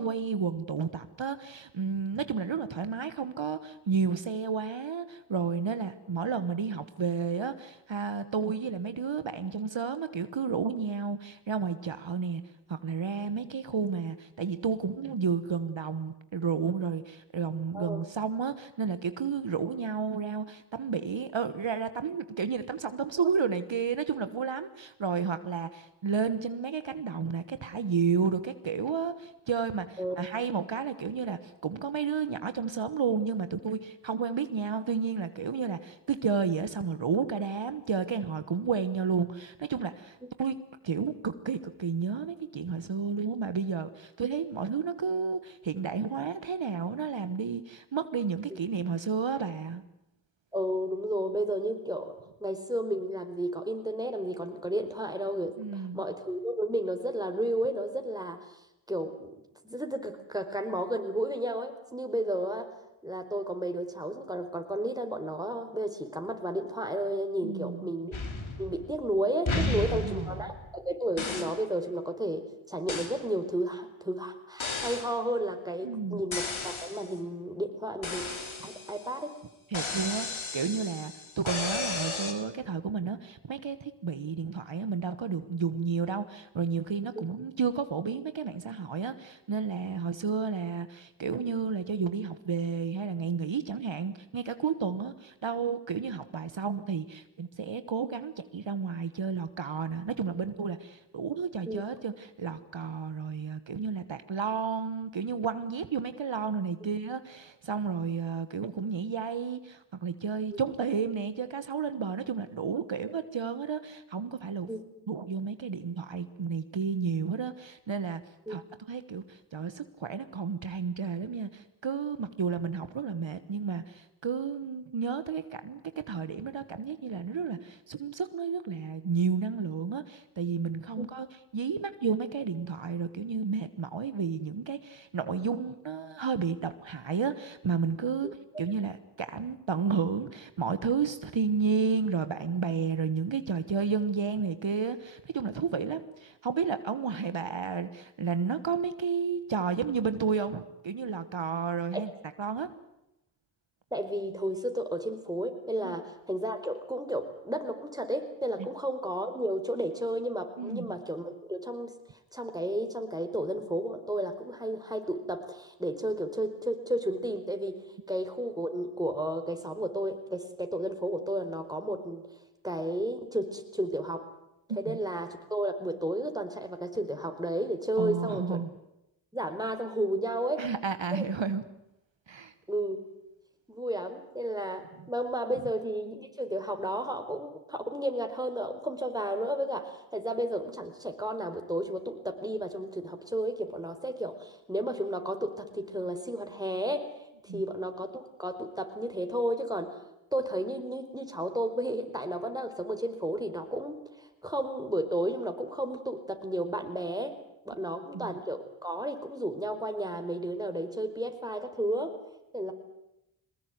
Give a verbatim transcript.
quay quần tụ tập á, um, nói chung là rất là thoải mái, không có nhiều xe quá. Rồi nên là mỗi lần mà đi học về á, ha, tôi với lại mấy đứa bạn trong xóm á, kiểu cứ rủ nhau ra ngoài chợ nè, hoặc là ra mấy cái khu mà, tại vì tôi cũng vừa gần đồng ruộng rồi gần gần sông á, nên là kiểu cứ rủ nhau ra tắm biển, ờ, ra ra tắm kiểu như là tắm sông tắm suối rồi này kia, nói chung là vui lắm. Rồi hoặc là lên trên mấy cái cánh đồng nè, cái thả diều rồi cái kiểu á, chơi mà mà hay một cái là kiểu như là cũng có mấy đứa nhỏ trong xóm luôn, nhưng mà tụi tôi không quen biết nhau, tuy nhiên là kiểu như là cứ chơi vậy á, xong rồi rủ cả đám chơi cái hồi cũng quen nhau luôn. Nói chung là tôi kiểu cực kỳ cực kỳ nhớ mấy cái chuyện hồi xưa luôn á, mà bây giờ tôi thấy mọi thứ nó cứ hiện đại hóa thế nào nó làm đi mất đi những cái kỷ niệm hồi xưa á bà. Ừ, đúng rồi, bây giờ như kiểu ngày xưa mình làm gì có internet, làm gì có có điện thoại đâu, rồi Ừ. mọi thứ với mình nó rất là real ấy, nó rất là kiểu rất, rất, rất, rất gắn bó gần gũi với nhau ấy. Như bây giờ á, là tôi có mấy đứa cháu còn còn con nít hơn, bọn nó bây giờ chỉ cắm mặt vào điện thoại thôi, Ừ. nhìn kiểu mình bị mình bị tiếc nuối ấy, tiếc nuối thằng chúng nó đã ở cái tuổi của chúng nó, bây giờ chúng nó có thể trải nghiệm được rất nhiều thứ thứ hay ho hơn là cái Ừ. nhìn một vào cái màn hình điện thoại, màn hình i- iPad ấy. Thiệt luôn á, kiểu như là tôi còn nhớ là hồi xưa cái thời của mình á, mấy cái thiết bị điện thoại á mình đâu có được dùng nhiều đâu, rồi nhiều khi nó cũng chưa có phổ biến mấy cái mạng xã hội á, nên là hồi xưa là kiểu như là cho dù đi học về hay là ngày nghỉ chẳng hạn, ngay cả cuối tuần á, đâu kiểu như học bài xong thì mình sẽ cố gắng chạy ra ngoài chơi lò cò nè, nói chung là bên tôi là đủ thứ trò chơi hết trơn, lò cò rồi à, kiểu như là tạt lon, kiểu như quăng dép vô mấy cái lon rồi này kia á, xong rồi à, kiểu cũng nhảy dây, hoặc là chơi trốn tìm nè, chơi cá sấu lên bờ, nói chung là đủ kiểu hết trơn hết á, không có phải là Ừ. thuộc vô mấy cái điện thoại này kia nhiều hết á, nên là thật tôi thấy kiểu trời ơi, sức khỏe nó còn tràn trề lắm nha, cứ mặc dù là mình học rất là mệt nhưng mà cứ nhớ tới cái cảnh cái cái thời điểm đó đó, cảm giác như là nó rất là sung sức, nó rất là nhiều năng lượng á, tại vì mình không có dí mắt vô mấy cái điện thoại rồi kiểu như mệt mỏi vì những cái nội dung nó hơi bị độc hại á, mà mình cứ kiểu như là cảm tận hưởng mọi thứ thiên nhiên rồi bạn bè rồi những cái trò chơi dân gian này kia, nói chung là thú vị lắm. Không biết là ở ngoài bà là nó có mấy cái trò giống như bên tôi không, kiểu như lò cò rồi hay là sạc lon á. Tại vì hồi xưa tôi ở trên phố ấy, nên là thành ra kiểu cũng kiểu đất nó cũng chật ấy, nên là cũng không có nhiều chỗ để chơi, nhưng mà Ừ. nhưng mà kiểu, kiểu trong trong cái trong cái tổ dân phố của bọn tôi là cũng hay hay tụ tập để chơi, kiểu chơi chơi chơi trốn tìm. Tại vì cái khu của của cái xóm của tôi, cái cái tổ dân phố của tôi là nó có một cái trường trường tiểu học, Ừ. thế nên là chúng tôi là buổi tối cứ toàn chạy vào cái trường tiểu học đấy để Ồ. chơi, xong rồi kiểu giả ma xong hù nhau ấy. À, à, à, hiểu, hiểu. Ừ, vui lắm, nên là mà mà bây giờ thì những cái trường tiểu học đó họ cũng họ cũng nghiêm ngặt hơn nữa, cũng không cho vào nữa, với cả thật ra bây giờ cũng chẳng trẻ con nào buổi tối chúng nó tụ tập đi vào trong trường học chơi ấy, kiểu bọn nó sẽ kiểu nếu mà chúng nó có tụ tập thì thường là sinh hoạt hè ấy, thì bọn nó có tụ có tụ tập như thế thôi, chứ còn tôi thấy như như như cháu tôi với hiện tại nó vẫn đang sống ở trên phố thì nó cũng không buổi tối, nhưng nó cũng không tụ tập nhiều bạn bè ấy. Bọn nó cũng Ừ. toàn kiểu có thì cũng rủ nhau qua nhà mấy đứa nào đấy chơi pi ét năm các thứ, nên là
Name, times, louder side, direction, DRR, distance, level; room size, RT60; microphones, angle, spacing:
voice 1, 0.0-12.4 12.7-40.5 40.8-49.8 55.6-56.0 67.4-67.9 69.5-70.4 75.8-76.2 79.7-114.7 115.1-118.2 118.5-118.6 118.9-125.8 126.1-131.3 131.5-138.3 138.6-152.1 152.4-152.7 155.8-155.9 160.6-160.9 174.9-175.0 178.0-178.7 180.6-181.6 182.3-182.5 197.5-197.6 208.1-208.3, right 6 dB, 70° right, 11 dB, 1.3 m, -32 dB
voice 2, 50.5-52.1 52.4-58.6 58.9-59.3 59.6-62.7 63.0-68.2 68.6-78.3 78.6-79.3 101.7-101.8 110.5-110.6 114.7-114.8 118.5-118.6 131.0-131.1 138.2-138.3 151.9-152.0 153.9-161.9 162.3-167.8 168.1-172.2 172.6-174.2 174.8-178.6 179.3-180.6 181.1-181.2 182.7-183.0 183.7-197.1 197.5-199.9 200.3-207.4 207.6-212.2 212.5-212.7, right 1 dB, 10° right, 6 dB, 4.5 m, -32 dB
sound 1, 68.1-69.1 69.5-70.8 71.2-71.6 72.9-73.2 74.6-75.1 76.3-77.1 78.0-79.1 79.7-82.3, left 3 dB, 90° left, 3.4 m, -34 dB
22.5 x 20.0 x 9.4 m, 0.85 s
cardioid pair, 45°, 46 cm